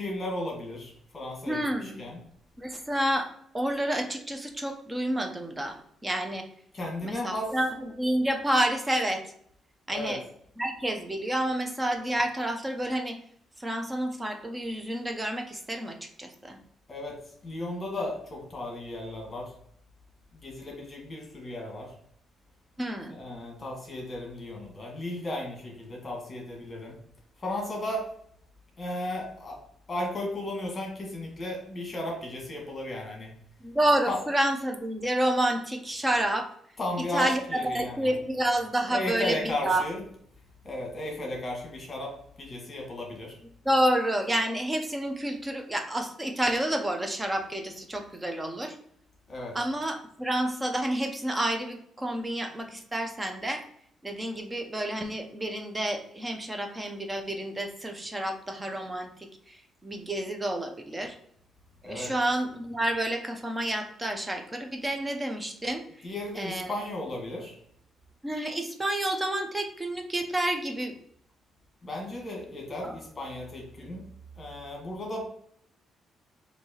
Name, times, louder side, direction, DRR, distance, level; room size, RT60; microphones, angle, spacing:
voice 1, 0.0-2.2 6.7-7.5 9.9-10.2 16.9-17.2 17.4-19.5 20.4-21.9 23.1-26.9 27.4-28.0 28.8-29.6 29.9-33.3 34.1-34.2 36.8-38.1 38.9-40.0 40.6-42.1 42.4-43.4 49.3-49.6 61.8-62.1 66.0-67.6 71.8-74.0 74.4-75.2, left 1 dB, 30° left, -1 dB, 1.5 m, -35 dB
voice 2, 1.5-2.0 2.6-3.3 3.5-5.7 6.0-6.4 7.0-9.2 9.9-10.2 10.6-13.2 13.6-16.6 22.8-23.2 33.6-36.5 37.0-39.8 43.6-48.8 49.5-53.6 54.0-61.2 61.8-65.8 66.3-66.7 68.2-70.9 72.8-73.0, right 1 dB, 15° right, 5 dB, 0.6 m, -29 dB
4.5 x 2.7 x 2.8 m, 0.67 s
cardioid pair, 125°, 0 cm